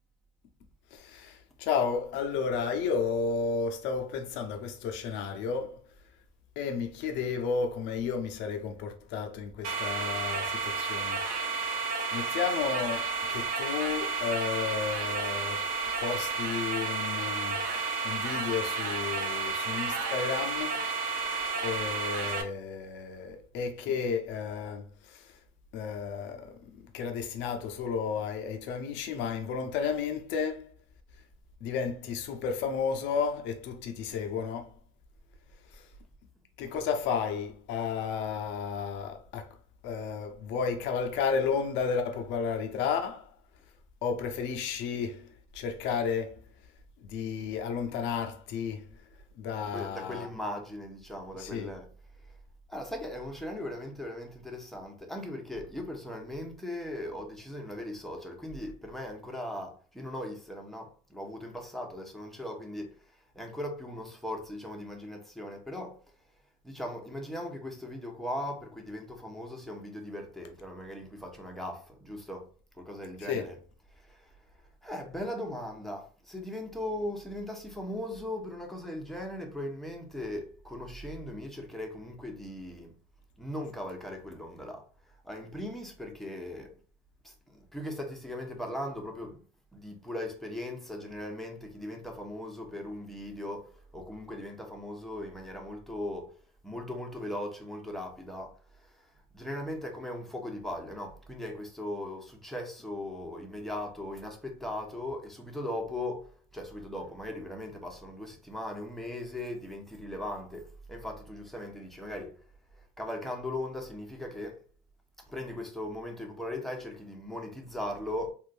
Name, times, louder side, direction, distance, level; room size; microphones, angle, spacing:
voice 1, 0.9-5.8 6.6-11.2 11.6-11.8 12.1-15.6 16.0-17.7 18.0-20.8 21.6-25.4 25.7-30.7 31.6-34.7 35.7-35.8 36.6-39.5 39.8-43.3 44.0-46.4 47.0-49.0 49.4-50.3 51.4-51.7 73.2-73.5, left 6 dB, 70° left, 0.7 m, -32 dB
sound 1, 9.6-22.4, right 4 dB, 85° right, 0.7 m, -32 dB
voice 2, 49.5-51.9 52.7-62.9 63.3-66.0 66.6-72.5 72.8-73.6 74.1-74.3 74.8-82.9 83.4-84.8 85.2-86.7 87.2-89.4 89.7-96.3 96.6-98.5 99.3-112.3 113.0-114.6 115.3-118.3, left 1 dB, ahead, 1.0 m, -38 dB
3.6 x 2.5 x 2.5 m
supercardioid pair, 80°, 20 cm